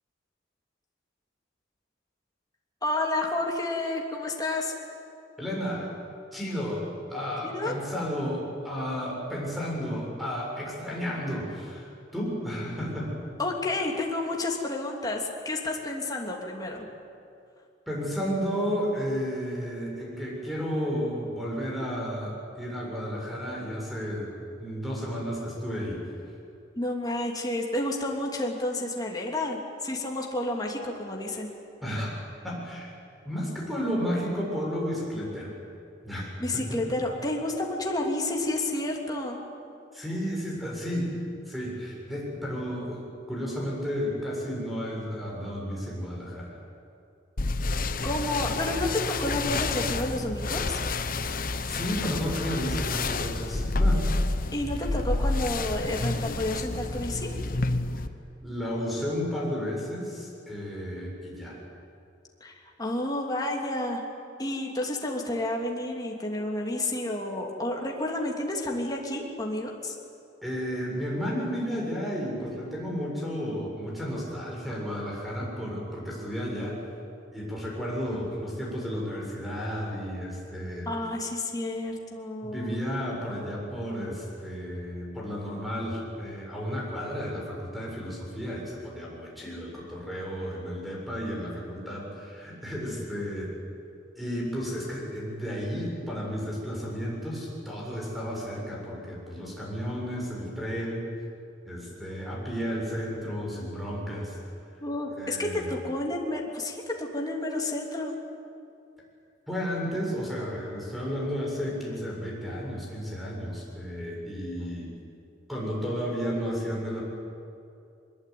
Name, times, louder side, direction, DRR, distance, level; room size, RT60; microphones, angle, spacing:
voice 1, 2.8-4.7 7.4-7.8 13.4-16.9 26.8-31.5 36.4-39.4 48.0-50.8 54.5-57.3 62.4-62.5 62.8-64.0 64.4-70.0 80.9-82.8 104.8-108.1, left 1 dB, 20° left, 0 dB, 3.1 m, -30 dB
voice 2, 5.4-5.9 6.3-13.1 17.9-24.3 24.6-26.0 31.8-32.1 32.4-32.9 33.2-35.5 36.0-36.6 39.9-41.2 41.5-46.6 51.6-54.1 58.4-61.6 70.4-76.8 77.3-80.9 82.4-93.5 94.2-101.1 101.7-104.4 105.1-105.7 109.5-114.9 115.5-117.0, equal, ahead, -3 dB, 7.2 m, -32 dB
sound 1, 47.4-58.1, left 2 dB, 50° left, 1.1 m, -29 dB
23.0 x 21.5 x 9.6 m, 2.6 s
head